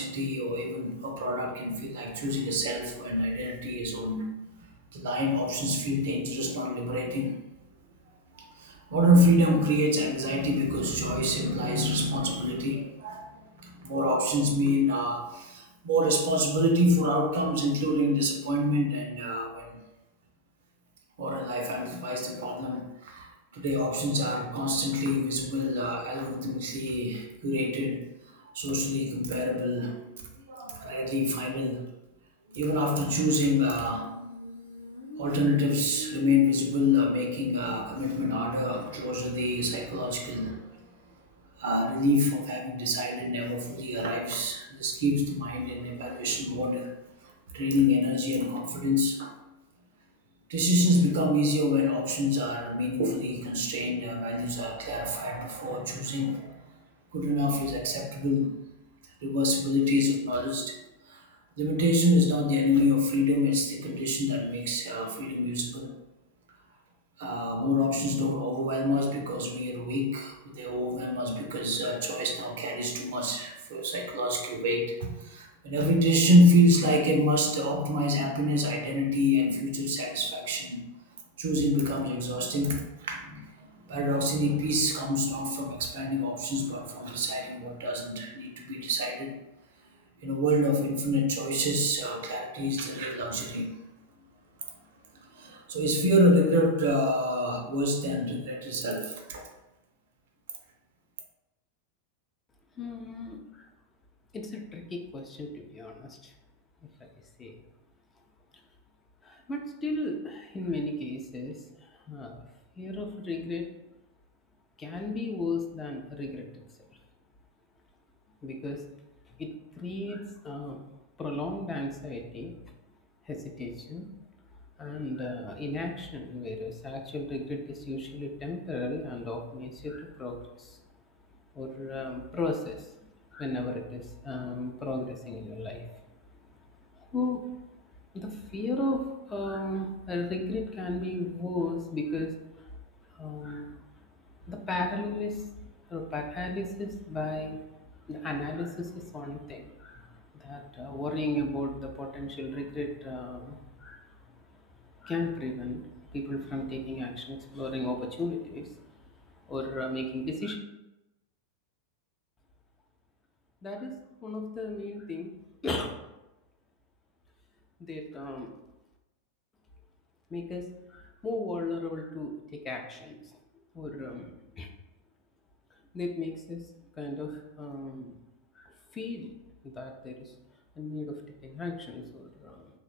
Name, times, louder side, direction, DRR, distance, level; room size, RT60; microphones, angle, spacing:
voice 1, 0.0-4.3 4.9-7.4 8.4-19.8 21.2-28.0 28.5-30.2 30.5-31.8 32.5-34.1 35.2-40.7 41.6-46.9 47.5-49.3 50.5-56.6 57.1-58.6 59.2-60.8 61.1-61.2 61.6-65.9 67.2-80.8 81.4-89.4 90.2-93.7 95.3-99.5, left 1 dB, 55° right, 3 dB, 0.4 m, -27 dB
Human voice, 32.8-37.8, right 1 dB, 90° left, 0.4 m, -42 dB
voice 2, 102.8-103.7 104.3-106.3 107.0-107.1 107.4-107.5 109.2-112.4 112.8-113.6 114.8-116.6 118.4-118.8 119.4-119.5 119.8-120.8 121.2-122.5 123.3-124.1 124.8-130.8 131.6-132.9 133.3-135.9 137.1-137.4 138.1-142.7 143.1-143.7 144.4-145.5 145.9-147.6 148.0-154.0 155.0-155.8 156.1-158.8 159.5-160.6 163.6-163.9 164.2-165.3 165.6-165.9 167.9-168.5 170.3-172.3 172.6-173.2 173.7-174.3 174.6-174.7 175.9-176.6 177.0-178.2 178.6-179.3 179.6-180.3 180.8-181.2 181.4-182.7, left 2 dB, 20° left, 3 dB, 0.3 m, -35 dB
3.0 x 2.0 x 2.3 m, 0.97 s
figure-of-eight pair, 90°, 0 cm